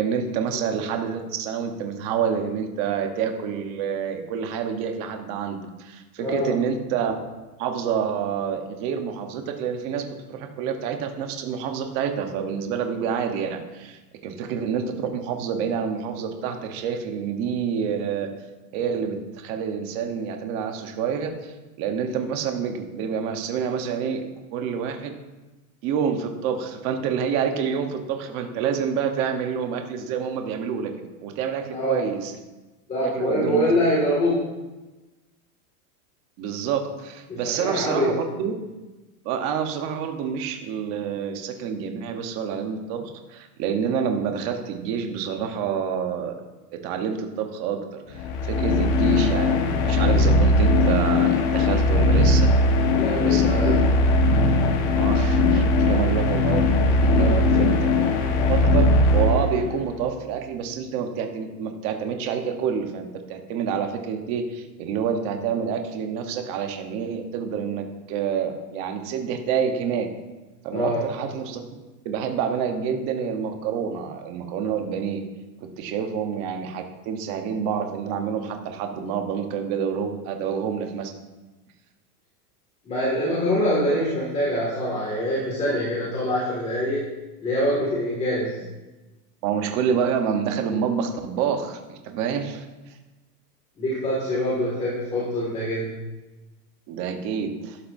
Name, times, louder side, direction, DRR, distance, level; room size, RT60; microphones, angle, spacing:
voice 1, 0.0-7.2 7.6-18.3 18.7-25.1 25.8-30.9 31.2-32.3 33.0-33.7 36.4-38.5 39.2-46.4 46.7-52.5 53.2-54.0 54.9-57.9 58.5-70.1 70.6-71.6 72.0-75.2 75.6-81.1 89.4-93.0 96.9-97.8, right 7 dB, 30° right, 5 dB, 1.0 m, -28 dB
voice 2, 6.2-6.5 31.7-32.0 32.9-34.5 37.3-38.1 53.0-53.9 57.2-57.7 70.7-71.1 82.8-87.1 87.4-88.6 93.8-95.9, equal, 15° left, -6 dB, 2.0 m, -24 dB
sound 1, 48.1-59.8, left 2 dB, 50° left, 1.3 m, -19 dB
12.0 x 11.5 x 2.7 m, 1.1 s
supercardioid pair, 175°, 45 cm